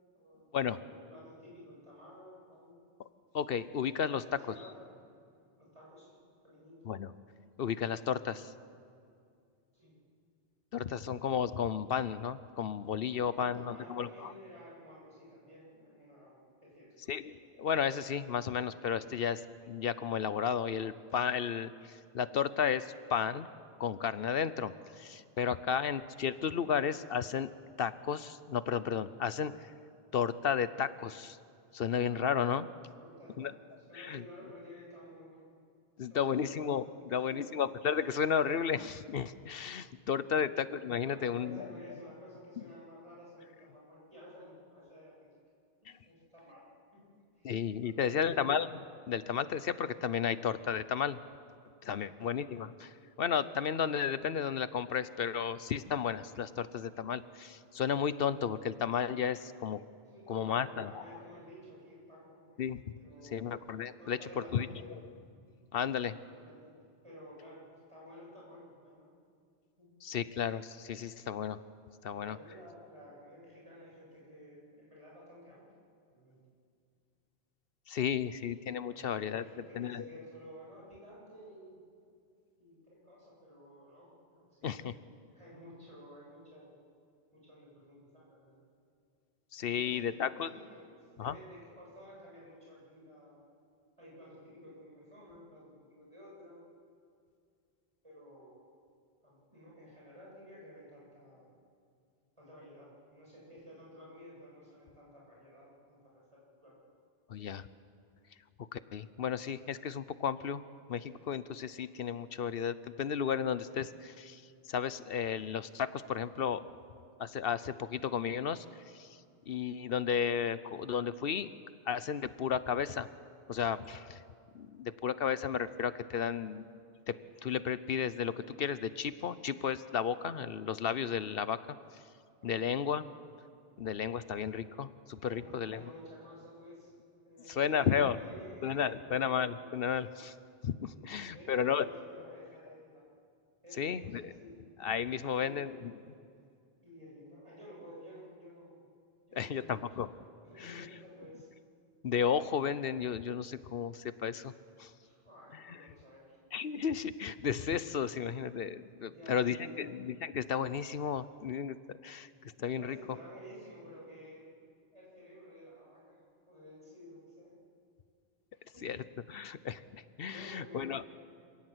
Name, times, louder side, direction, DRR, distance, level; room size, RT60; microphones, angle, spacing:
voice 1, 0.1-3.0 4.1-4.9 5.6-6.8 9.7-10.0 13.0-17.1 25.8-25.9 32.6-32.7 33.0-35.5 36.1-36.6 37.1-37.5 37.9-38.0 41.0-45.3 45.8-46.6 46.9-47.0 47.3-47.5 47.8-48.4 51.9-52.1 60.1-62.6 63.0-63.5 64.0-64.7 66.1-66.7 67.0-69.1 69.8-69.9 72.1-75.6 76.1-76.4 78.8-81.9 82.6-86.8 87.3-88.6 89.7-93.4 94.0-96.6 98.0-98.6 99.2-101.5 102.4-106.7 132.4-132.6 135.3-136.9 137.2-139.4 140.9-143.1 143.6-144.6 145.2-145.6 146.8-148.8 149.2-150.0 150.4-151.5 155.0-156.4 159.1-159.9 162.7-164.5 164.9-166.2 166.5-167.5 168.5-168.9 170.3-171.1, equal, 30° right, -5 dB, 8.2 m, -53 dB
voice 2, 3.3-4.2 6.9-7.1 7.6-8.5 10.7-14.3 17.1-23.5 23.8-27.5 27.8-29.5 30.1-31.4 31.7-32.7 33.4-33.5 33.9-34.2 36.0-41.7 47.4-48.7 49.1-51.2 51.8-59.8 60.3-60.9 62.6-62.8 63.3-64.2 64.5-65.2 65.7-66.1 70.0-71.6 72.0-72.4 77.9-79.4 79.7-80.0 84.6-84.9 89.5-90.5 91.2-91.4 107.3-107.7 108.7-110.6 110.9-114.4 114.7-116.6 117.2-118.6 118.9-119.1 119.5-121.5 121.9-123.1 123.5-124.2 124.5-126.7 127.1-127.2 127.4-131.6 132.4-133.1 133.8-135.8 137.6-138.2 138.6-140.3 140.6-141.9 143.8-144.3 144.8-145.9 149.4-150.1 150.6-150.9 152.0-154.5 154.8-154.9 156.5-161.8 162.0-163.0 168.8-169.0 169.3-171.0, left 8 dB, 65° left, 15 dB, 0.9 m, -33 dB
26.0 x 18.0 x 8.0 m, 2.4 s
omnidirectional pair, 1.1 m